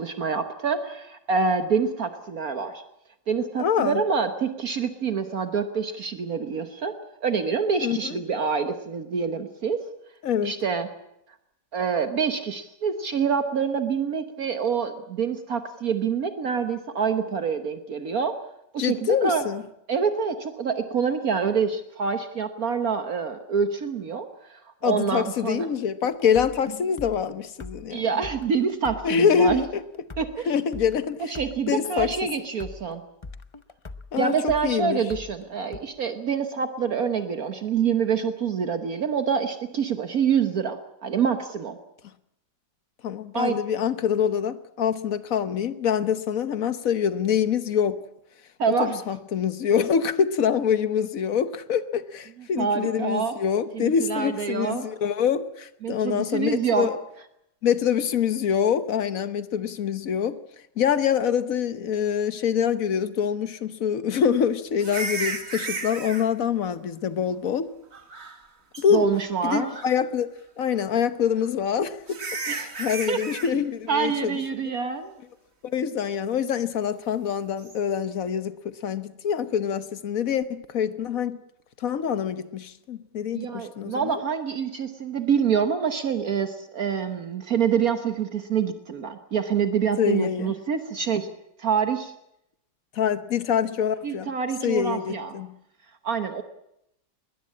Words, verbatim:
çalışma yaptı. Ee, deniz taksiler var. Deniz taksiler Aa. ama tek kişilik değil. Mesela dört beş kişi binebiliyorsun. Örneğin veriyorum beş kişilik bir ailesiniz diyelim siz. Evet. İşte beş kişisiniz. Şehir hatlarına binmek ve o deniz taksiye binmek neredeyse aynı paraya denk geliyor. Bu Ciddi misin? Evet evet, çok da ekonomik, yani öyle fahiş fiyatlarla e, ölçülmüyor. Adı Ondan taksi sonra... deyince. Bak, gelen taksiniz de varmış sizin yani. Ya deniz taksiniz var. Gelen bu şekilde karşıya taksisi. geçiyorsun. Ya Aa, mesela şöyle düşün, işte deniz hatları örnek veriyorum, şimdi yirmi beş otuz lira diyelim, o da işte kişi başı yüz lira, hani maksimum. Tamam, ben Ay. de bir Ankaralı olarak altında kalmayayım, ben de sana hemen sayıyorum, neyimiz yok, tamam. Otobüs hattımız yok, tramvayımız yok, finiklerimiz yok, deniz taksimiz yok, yok. ondan sonra metro, yok. metrobüsümüz yok, aynen metrobüsümüz yok. Yer yer aradığı e, şeyler görüyoruz. Dolmuşumsu şeyler görüyoruz. Taşıtlar. Onlardan var bizde bol bol. Bu, Dolmuş var. Bir de ayaklı, aynen ayaklarımız var. Her yere yürüyor. Her yere yürüyor. O yüzden yani. O yüzden insanlar Tandoğan'dan öğrenciler yazık. Sen gittin ya Ankara Üniversitesi'ne. Nereye kaydına? Hangi, Tandoğan'a mı gitmiştin? Nereye gitmiştin ya, o zaman? Valla hangi ilçesinde bilmiyorum ama şey e, e, Fen Edebiyat Fakültesi'ne gittim ben. Ya Fen Edebiyat demiyorsunuz siz. Şey, tarih. Ta, dil, tarih, coğrafya. Dil, tarih, coğrafya. Aynen.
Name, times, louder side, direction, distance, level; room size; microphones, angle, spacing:
voice 1, 0.0-2.8 3.3-9.8 10.4-10.9 11.7-18.3 18.7-19.4 19.9-25.7 27.9-29.6 30.2-30.5 31.2-33.0 34.2-41.8 43.3-43.6 48.6-49.0 52.6-53.4 53.7-54.8 55.8-56.9 68.9-69.7 72.5-73.2 73.9-75.1 83.3-91.3 91.6-92.1 94.0-95.3 96.0-96.4, right 6 dB, 60° right, 1.5 m, -26 dB
voice 2, 3.6-4.0 7.8-8.2 10.2-10.5 18.8-19.6 24.8-28.1 29.0-29.8 30.5-31.3 31.7-32.1 34.1-35.0 43.0-48.0 48.8-57.0 57.6-60.4 60.8-67.7 68.8-69.1 69.4-70.3 70.6-72.2 72.6-74.4 75.6-81.4 81.8-84.2 90.0-90.5 92.9-94.3 94.6-95.5, left 7 dB, 55° left, 1.3 m, -25 dB
sound 1, 26.2-35.8, left 4 dB, 35° left, 0.5 m, -41 dB
sound 2, 64.8-66.3 67.9-68.5 68.7-68.9 69.5-70.0 71.4-71.5 72.1-73.5 77.6-77.8, right 3 dB, 40° right, 2.0 m, -33 dB
21.0 x 20.0 x 8.6 m
omnidirectional pair, 1.9 m